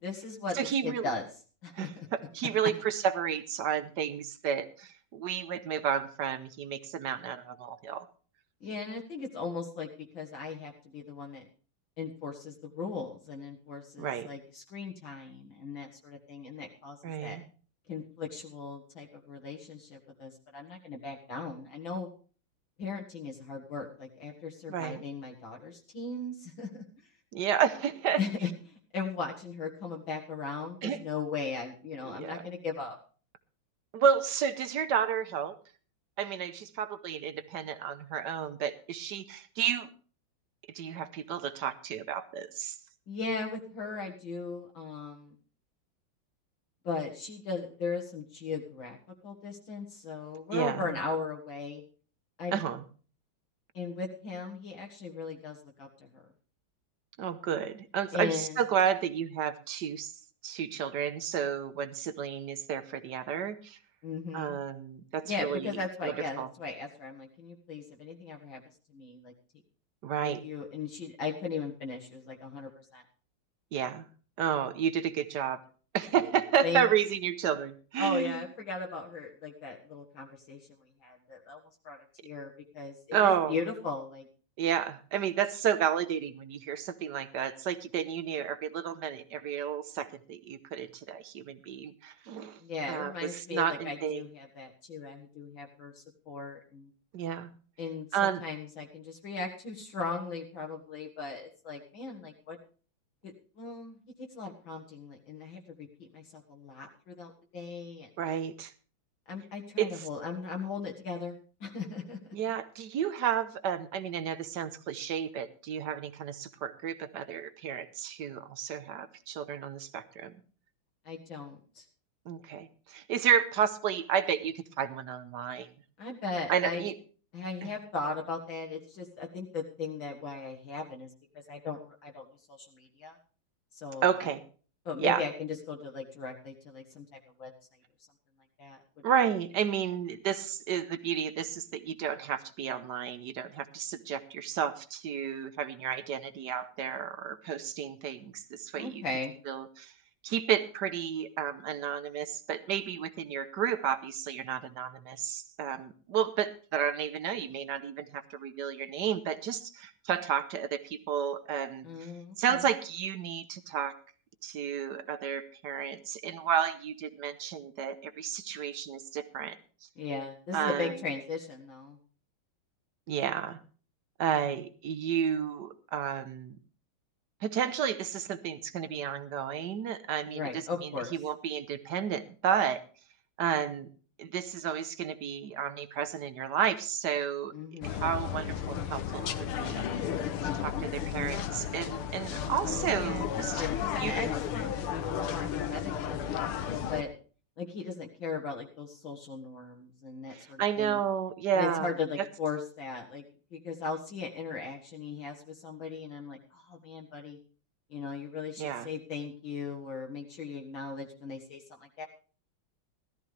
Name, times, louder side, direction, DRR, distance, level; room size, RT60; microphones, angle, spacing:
voice 1, 0.0-1.3 1.6-2.1 8.6-9.9 10.1-11.5 12.0-17.4 17.9-22.1 22.8-26.7 28.2-33.0 43.1-45.3 46.8-49.0 49.2-51.8 52.4-52.6 53.7-56.1 58.1-58.6 64.0-64.6 65.2-68.6 68.9-69.3 70.2-73.0 76.6-76.9 78.0-80.6 81.0-81.6 81.8-84.3 92.6-96.9 97.8-102.6 103.2-104.0 104.3-108.1 109.3-112.2 121.0-121.8 126.0-126.8 127.3-131.1 131.5-133.2 133.7-134.3 134.9-137.5 138.6-138.8 148.8-149.3 161.8-162.6 170.0-172.0 180.3-181.1 187.5-188.0 192.8-197.1 197.6-201.0 201.5-203.2 203.5-207.4 207.9-212.1, left 4 dB, 65° left, 0 dB, 2.3 m, -38 dB
voice 2, 0.5-1.1 1.7-8.1 14.0-14.3 17.0-17.4 24.7-25.0 27.3-28.2 30.8-31.0 32.1-32.4 33.9-35.6 36.2-39.9 40.7-42.8 50.5-50.9 52.5-52.8 57.2-60.1 60.4-63.8 64.3-65.8 66.0-66.5 70.0-70.4 73.7-74.0 74.4-75.6 75.9-78.4 83.1-83.6 84.6-92.6 92.9-94.2 97.1-97.5 98.1-98.4 108.2-108.7 109.8-110.1 112.3-120.3 122.3-125.7 126.5-126.9 127.6-127.7 134.0-134.4 135.0-135.2 139.0-149.0 149.5-149.9 150.2-162.1 162.4-164.0 164.4-169.6 170.5-171.0 173.1-173.6 174.2-176.6 177.4-180.6 181.1-182.8 183.4-183.9 184.2-187.5 187.8-190.0 190.4-193.6 194.0-194.1 200.3-201.9 202.2-202.3 208.6-208.9, right 8 dB, 60° right, 13 dB, 1.3 m, -31 dB
sound 1, 187.8-197.0, left 9 dB, 85° left, 1.9 m, -33 dB
17.0 x 13.5 x 3.3 m, 0.38 s
omnidirectional pair, 2.3 m